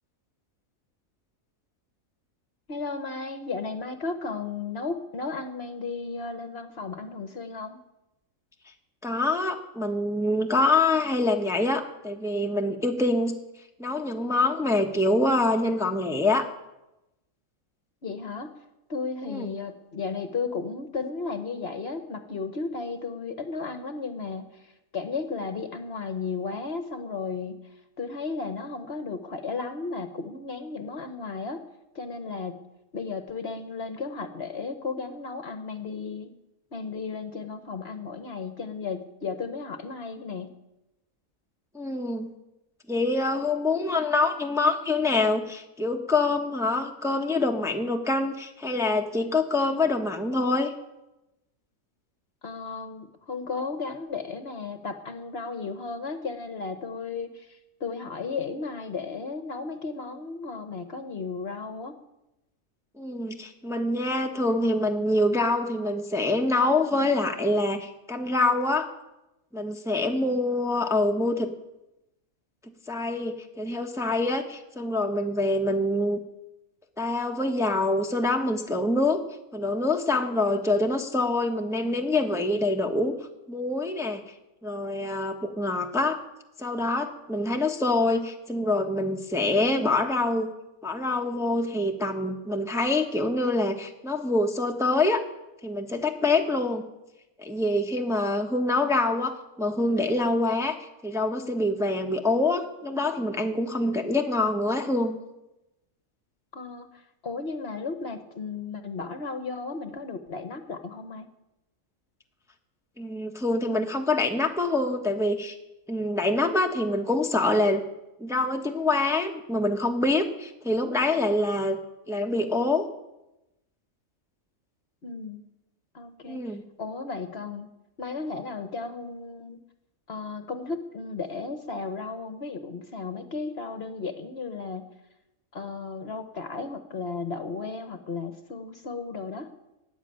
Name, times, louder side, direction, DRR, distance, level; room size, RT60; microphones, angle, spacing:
voice 1, 2.7-7.8 18.0-18.5 18.9-27.6 28.0-31.6 31.9-32.6 32.9-36.3 36.7-40.5 52.4-61.9 106.5-111.3 125.0-125.4 125.9-127.7 128.0-129.6 130.1-134.9 135.5-139.5, left 4 dB, 50° left, 9 dB, 1.2 m, -34 dB
voice 2, 9.0-13.4 13.8-16.5 19.3-19.5 41.7-42.3 42.9-50.7 63.0-68.9 69.5-71.5 72.6-76.2 77.0-79.2 79.5-83.1 83.5-84.2 84.6-86.2 86.6-90.5 90.8-95.2 95.6-96.8 97.4-105.1 113.0-115.6 115.9-117.8 118.2-121.8 122.1-122.9 126.3-126.6, left 2 dB, ahead, 3 dB, 1.0 m, -25 dB
14.0 x 9.3 x 8.9 m, 0.94 s
omnidirectional pair, 1.4 m